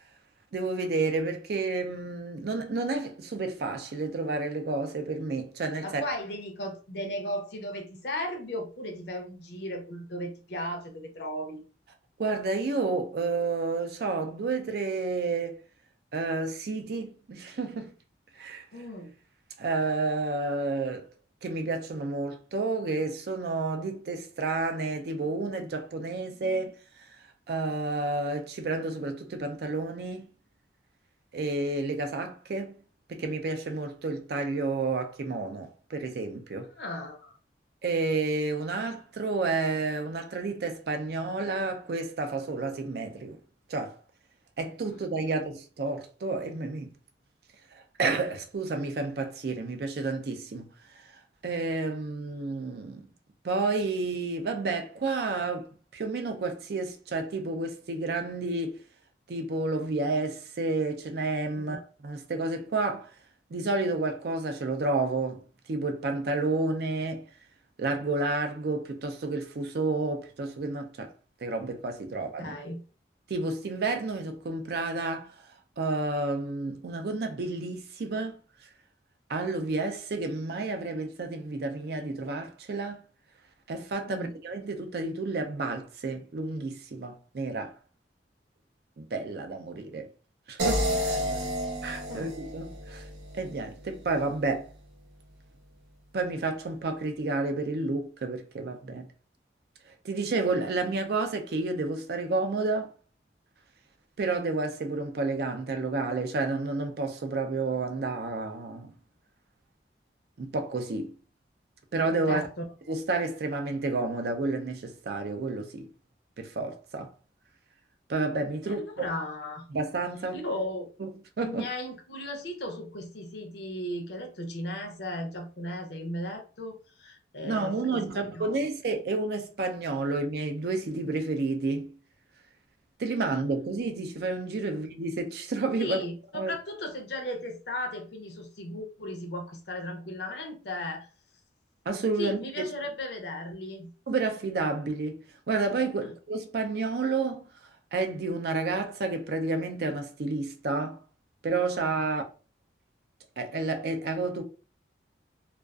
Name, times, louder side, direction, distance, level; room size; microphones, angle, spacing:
voice 1, 0.5-6.0 12.2-15.6 16.1-17.9 18.4-18.6 19.6-21.1 21.4-26.7 27.5-30.3 31.3-32.8 33.1-36.7 37.8-43.4 43.7-44.0 44.6-46.9 48.0-50.7 51.4-53.1 53.4-55.7 55.9-58.7 59.3-63.1 63.5-65.4 65.7-67.3 67.8-71.1 71.4-72.6 73.3-75.3 75.8-78.4 79.3-83.0 83.7-87.7 89.0-90.1 90.5-90.9 91.8-93.1 93.3-94.7 96.1-99.1 100.0-102.9 104.2-109.0 110.4-111.1 111.9-112.4 112.9-115.9 116.4-117.1 118.1-119.1 119.7-120.4 121.0-121.7 127.4-131.9 133.0-136.0 136.3-136.5 141.9-142.6 144.1-145.2 145.5-147.5 147.9-151.0 151.4-152.3 153.4-154.4, right 3 dB, 60° right, 0.4 m, -30 dB
voice 2, 5.8-11.6 18.7-19.1 36.7-37.3 61.6-61.8 72.4-72.8 84.1-84.3 90.8-91.5 92.1-92.4 112.3-112.5 118.6-119.7 120.3-120.9 121.4-128.5 134.7-134.8 135.8-141.1 142.2-143.9 146.0-146.1, left 1 dB, 70° left, 0.6 m, -36 dB
sound 1, 90.6-93.7, equal, 80° right, 0.8 m, -30 dB
2.3 x 2.3 x 2.3 m
head